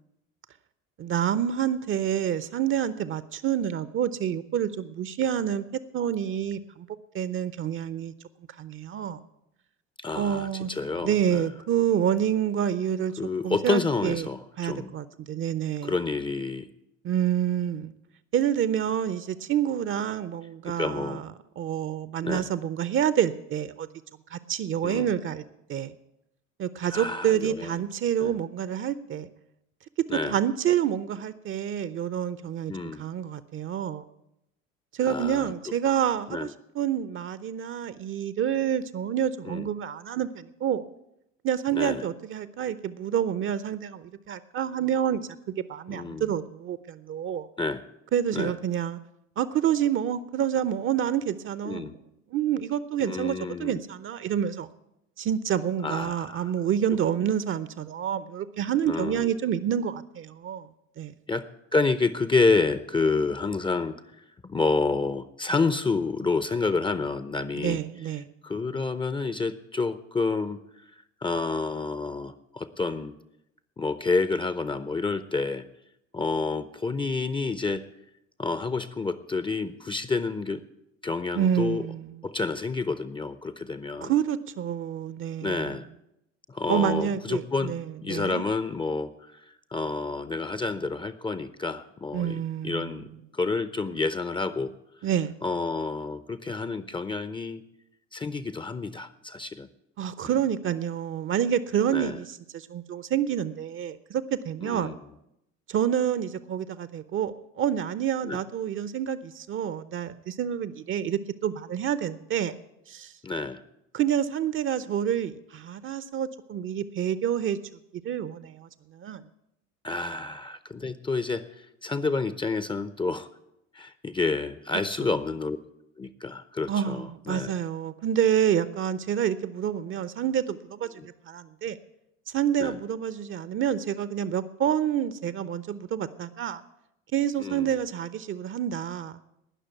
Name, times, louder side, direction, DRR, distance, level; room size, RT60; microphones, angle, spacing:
voice 1, 1.0-5.6 5.9-6.9 7.1-8.1 8.6-9.2 10.1-13.1 13.4-14.3 14.6-15.9 17.0-17.9 18.3-21.3 21.6-23.9 24.3-25.4 25.7-25.9 26.6-29.3 30.0-34.0 35.0-40.8 41.4-45.2 45.5-47.5 48.1-49.0 49.4-51.9 52.3-54.7 55.2-60.7 61.0-61.1 67.5-68.3 81.3-82.2 84.0-85.8 86.7-88.4 92.1-93.0 95.0-95.4 100.0-104.9 105.7-112.5 112.9-113.1 113.9-117.6 118.0-119.2 126.7-131.8 132.3-136.6 137.1-139.1, right 9 dB, 30° right, 15 dB, 0.7 m, -28 dB
voice 2, 10.0-11.5 13.2-14.9 15.8-16.7 20.8-21.2 22.2-22.5 24.8-25.1 26.9-27.7 28.2-28.3 30.1-30.4 32.7-33.0 35.1-35.5 36.3-36.5 39.5-39.7 41.7-42.0 45.9-46.3 47.6-47.9 48.3-48.5 51.6-51.9 53.0-53.8 55.8-56.5 57.2-57.3 58.9-59.3 61.3-64.0 64.4-67.8 68.4-70.6 71.2-73.1 73.8-75.7 76.1-77.8 78.4-80.6 81.0-81.8 82.2-84.1 85.4-85.9 86.5-87.7 88.0-89.1 89.7-93.1 93.3-94.7 95.4-97.6 98.1-99.7 101.9-102.2 104.6-105.0 108.3-108.4 113.2-113.6 119.8-121.4 121.8-123.3 123.7-125.6 126.0-127.5 131.0-131.1 132.6-132.8 137.4-137.7, left 3 dB, 15° left, 13 dB, 0.7 m, -29 dB
19.0 x 6.5 x 9.0 m, 0.83 s
figure-of-eight pair, 65°, 39 cm